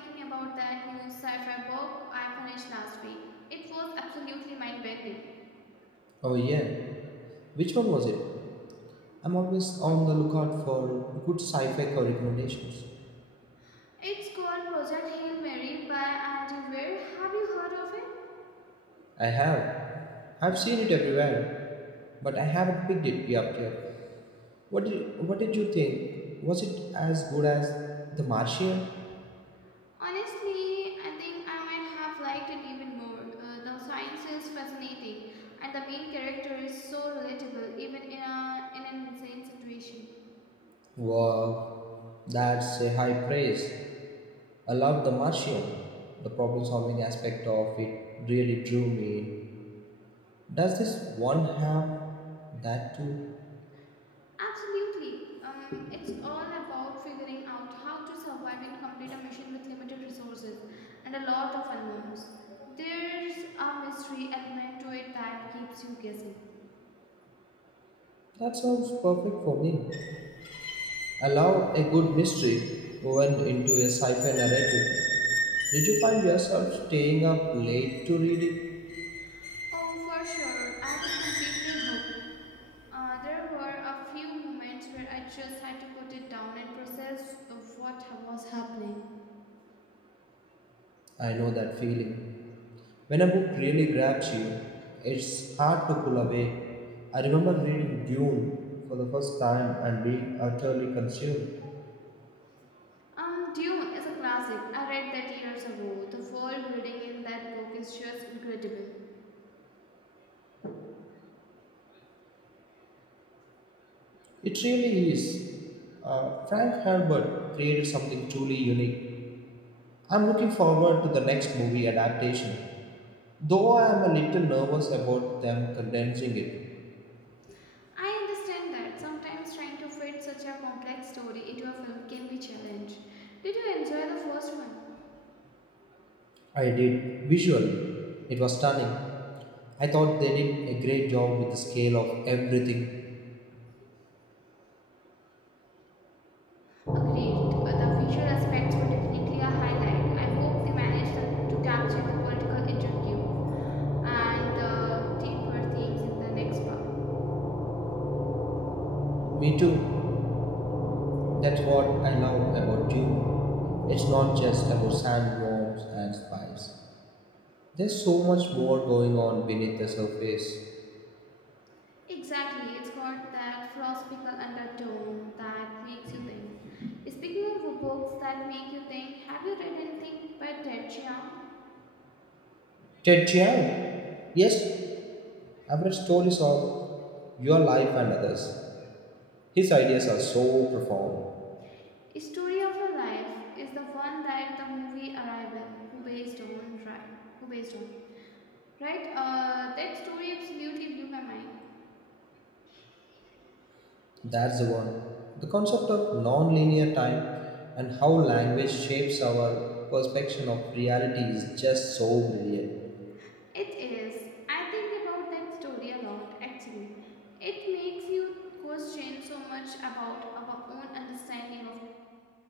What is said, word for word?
Talking about that new sci-fi book I finished last week. It was absolutely mind-bending. Oh, yeah. Which one was it? I'm always on the lookout for good sci fi recommendations. It's called Project Hail Mary by Andy Weir. Have you heard of it? I have. I've seen it everywhere, but I haven't picked it up yet. What did, what did you think? Was it as good as The Martian? Honestly, I think I might have liked it even more. Uh, the science is fascinating, and the main character is so relatable, even in, a, in an insane situation. Wow, that's a high praise. I love The Martian. The problem solving aspect of it really drew me in. Does this one have that too? Absolutely. Um, it's all about figuring out how to survive and complete a mission with limited resources and a lot of unknowns. There's a mystery element to it that keeps you guessing. That sounds perfect for me. Allow a good mystery woven into a sci fi narrative. Did you find yourself staying up late to read it? Oh, for sure. I was completely hooked. Uh, there were a few moments where I just had to put it down and process of what was happening. I know that feeling. When a book really grabs you, it's hard to pull away. I remember reading Dune for the first time and being utterly consumed. Um, Dune is a classic. I read that years ago. The world building in that book is just incredible. It really is. Uh, Frank Herbert created something truly unique. I'm looking forward to the next movie adaptation, though I am a little nervous about them condensing it. I understand that sometimes trying to fit such a complex story into a film can be challenge. Did you enjoy the first one? I did. Visually, it was stunning. I thought they did a great job with the scale of everything. Agreed. Uh, the visual aspects were definitely a highlight. I hope they managed to to capture the political intrigue and the deeper themes in the next part. Me too. That's what I love about Dune. It's not just about sandworms and spies. There's so much more going on beneath the surface. Exactly, it's got that philosophical undertone that makes you think. Speaking of books that make you think, have you read anything by Ted Chiang? Ted Chiang? Yes, I've read stories of your life and others. His ideas are so profound. A Story of Your Life is the one that the movie Arrival, who based on, right? Who based on, right? Uh, that story absolutely blew my mind. That's the one. The concept of non-linear time and how language shapes our perception of reality is just so brilliant. It is. I think about that story a lot, actually. It makes you question so much about our own understanding of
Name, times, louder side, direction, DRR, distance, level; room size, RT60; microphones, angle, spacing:
voice 1, 0.0-3.2 3.5-5.3 9.9-10.0 13.6-18.1 30.0-40.2 54.4-66.4 74.5-74.6 74.9-75.0 79.2-82.0 82.9-89.0 94.8-94.9 95.7-95.9 101.6-101.8 102.7-102.8 103.2-109.0 110.6-110.8 127.5-134.8 139.1-139.4 146.7-156.8 172.1-181.4 182.8-182.9 185.2-185.3 191.6-191.8 192.1-197.1 197.4-197.9 198.2-198.3 198.8-201.6 202.7-202.8 213.2-214.1 214.5-216.9 217.4-218.3 218.6-221.8, left 1 dB, 45° left, 1 dB, 1.5 m, -36 dB
voice 2, 6.2-6.7 7.6-8.2 9.2-12.6 19.2-19.7 20.4-21.4 22.2-23.7 24.7-26.0 26.4-27.7 28.2-28.8 41.0-41.6 42.3-43.7 44.7-45.7 46.2-47.9 48.2-49.3 50.5-51.9 52.6-53.2 68.4-69.8 71.2-72.7 73.0-74.8 75.7-78.5 91.2-92.2 93.1-94.6 95.0-96.6 97.1-98.5 98.9-101.5 114.4-115.4 116.0-118.9 120.1-122.6 123.4-126.5 136.5-137.8 138.3-139.0 139.8-142.9 159.4-159.9 161.3-163.2 163.9-166.7 167.8-170.5 176.8-176.9 183.0-183.7 184.3-184.8 185.7-186.7 187.4-188.5 189.6-191.2 204.2-204.9 205.4-207.2 207.8-209.6 209.9-212.7, right 1 dB, 25° right, 4 dB, 0.8 m, -26 dB
sound 1, 69.9-70.1 70.4-73.9 74.2-76.1 76.7-76.8 77.2-77.6 77.8-78.5 78.7-82.2, left 1 dB, 80° left, 2.1 m, -32 dB
sound 2, 146.9-165.0, left 1 dB, 15° left, 0.6 m, -29 dB
16.5 x 5.9 x 8.6 m, 2.2 s
head